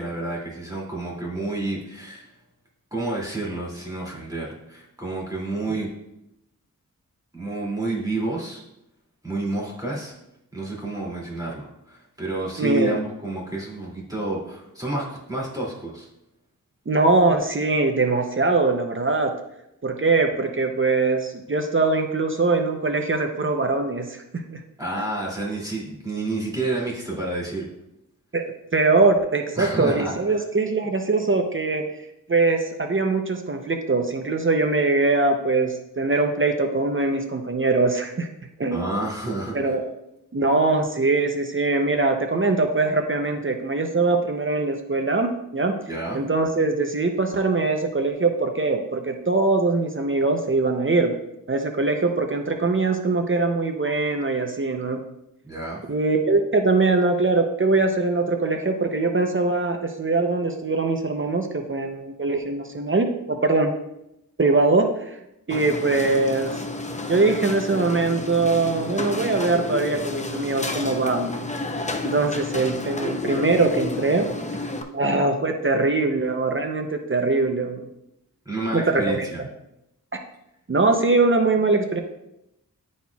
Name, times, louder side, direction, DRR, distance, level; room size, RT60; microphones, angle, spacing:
voice 1, 0.0-2.3 2.9-5.9 7.3-8.6 9.2-10.1 10.5-16.1 24.8-27.7 29.6-30.4 38.7-39.7 45.9-46.2 55.4-55.8 78.4-79.4, right 2 dB, 10° right, -5 dB, 2.4 m, -29 dB
voice 2, 12.6-12.9 16.9-19.3 19.8-24.6 28.3-28.4 28.7-31.8 32.3-38.3 38.6-38.9 39.5-39.8 40.3-45.8 46.1-51.1 51.5-55.0 55.9-63.7 64.4-65.2 65.5-66.6 67.0-71.5 72.0-74.3 74.9-77.8 78.7-79.5 80.1-80.2 80.7-82.0, right 3 dB, 35° right, 4 dB, 0.6 m, -22 dB
sound 1, 65.5-74.8, left 2 dB, 20° left, 0.6 m, -30 dB
11.0 x 4.3 x 2.3 m, 0.84 s
wide cardioid pair, 65°, 34 cm